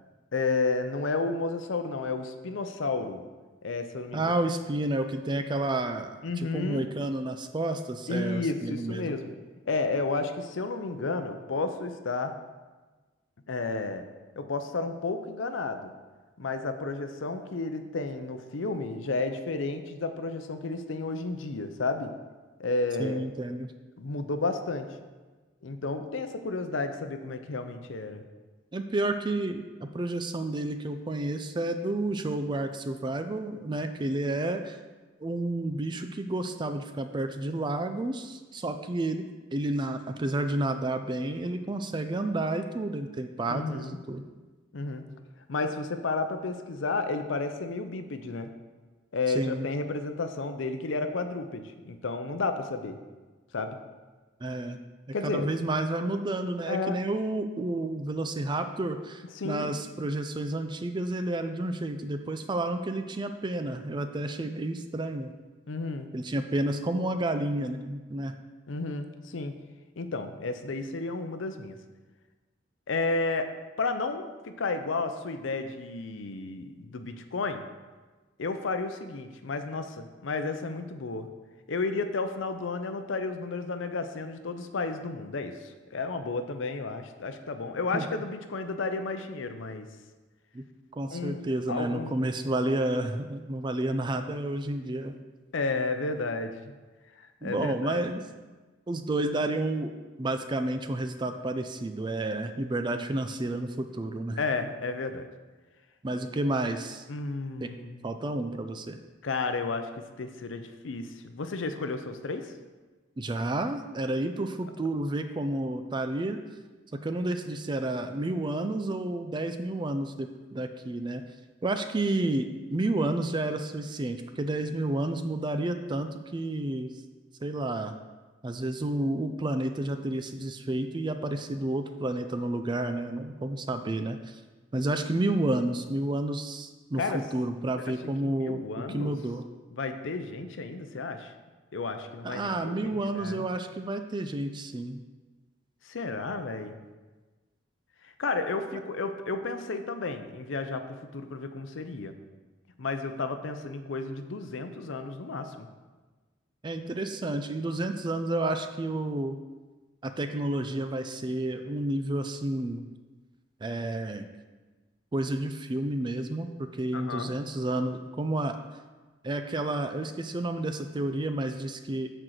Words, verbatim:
É, não é o mosasauro, não, é o espinossauro. É, se eu não me Ah, o engano. espino é o que tem aquela, tipo um Uhum. moicano nas costas, é o Isso, espino isso mesmo. mesmo. É, é, eu acho que se eu não me engano, posso estar, é, eu posso estar um pouco enganado, mas a projeção que ele tem no filme já é diferente da projeção que eles têm hoje em dia, sabe? Sim, É, entendo. mudou bastante. Então, tem essa curiosidade de saber como é que realmente era. É pior que a projeção dele que eu conheço é do jogo Ark Survival, né? Que ele é um bicho que gostava de ficar perto de lagos, só que ele, ele na- apesar de nadar bem, ele consegue andar e tudo, ele tem patas e Uhum, tudo. uhum. Mas se você parar para pesquisar, ele parece ser meio bípede, né? É, já tem Sim, representação dele que ele era quadrúpede, então não dá para saber, sabe? é, é Quer cada vez dizer, mais vai mudando, né? É que nem é, o, o Velociraptor, nas sim, projeções antigas ele era de um jeito, depois falaram que ele tinha pena, eu até achei meio estranho. Ele uhum, tinha penas como uma galinha, né? uhum, sim. Então, essa daí seria uma das minhas. É, para não ficar igual a sua ideia de, do Bitcoin, eu faria o seguinte, mas nossa, mas essa é muito boa. Eu iria até o final do ano e anotaria os números da Mega Sena de todos os países do mundo. É isso. É uma boa também, eu acho. Acho que tá bom. Eu acho que a do Bitcoin ainda daria mais dinheiro, mas Com um, certeza, né? No alguns começo números. valia, não valia nada, hoje em dia. É verdade. É Bom, verdade. mas os dois dariam basicamente um resultado parecido, é liberdade financeira no futuro, né? É, é verdade. Mas o que mais? Tem, Hum, falta um para você. cara, eu acho que esse terceiro é difícil. Você já escolheu os seus três? Já era ir para o futuro, ver como estaria, só que eu não decidi se era mil anos ou dez mil anos de- daqui, né? Eu acho que mil anos já era suficiente, porque dez mil anos mudaria tanto que, sei lá, às vezes o, o planeta já teria se desfeito e aparecido outro planeta no lugar, né? Não vamos saber, né? Mas eu acho que mil anos, mil anos no Cara, futuro, para você ver acha que mil como o que anos mudou. vai ter gente ainda, você acha? Eu acho que não vai nem Ah, ter mil gente, anos eu cara. acho que vai ter gente, sim. Será, velho? Cara, eu fico, eu, eu pensei também em viajar para o futuro para ver como seria. Mas eu tava pensando em coisa de duzentos anos no máximo. É interessante. Em duzentos anos eu acho que o, a tecnologia vai ser um nível assim, coisa de filme mesmo, porque em Aham. duzentos anos, como a, é aquela, eu esqueci o nome dessa teoria, mas diz que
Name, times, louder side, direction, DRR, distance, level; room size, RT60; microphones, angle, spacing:
voice 1, 0.3-3.2 3.6-4.3 6.2-6.9 8.1-9.3 9.7-12.3 13.5-14.0 14.4-15.9 16.4-22.1 22.6-23.2 24.0-24.9 25.6-28.2 43.5-44.0 44.7-45.0 45.5-48.5 49.1-53.0 53.5-53.8 55.1-55.5 56.7-57.0 59.4-59.7 65.7-66.1 68.7-69.5 70.0-71.8 72.9-73.5 73.8-77.7 78.4-81.3 81.7-89.9 91.0-91.4 91.7-92.2 95.5-96.7 97.2-98.0 104.4-105.3 107.1-108.1 109.2-112.5 137.0-137.2 137.9-138.0 138.2-139.2 139.7-141.3 141.7-143.4 145.8-146.8 148.0-152.1 152.8-155.7 166.9-167.3, left 3 dB, 75° left, 8 dB, 0.6 m, -32 dB
voice 2, 4.1-9.2 23.0-23.7 28.7-34.8 35.2-39.3 39.5-44.2 49.3-49.7 54.4-54.8 55.2-65.3 66.1-68.3 87.9-88.2 90.5-90.6 91.0-95.2 97.4-98.3 98.9-99.9 100.2-104.4 106.0-107.0 107.6-107.7 108.0-109.0 113.2-116.4 116.9-121.2 121.6-126.9 127.4-127.9 128.4-134.4 134.7-138.6 138.9-139.5 142.2-145.0 156.6-159.4 160.0-162.8 163.6-164.2 165.1-168.6 169.2-172.1, right 2 dB, 25° right, 8 dB, 0.4 m, -30 dB
6.2 x 4.5 x 6.5 m, 1.3 s
head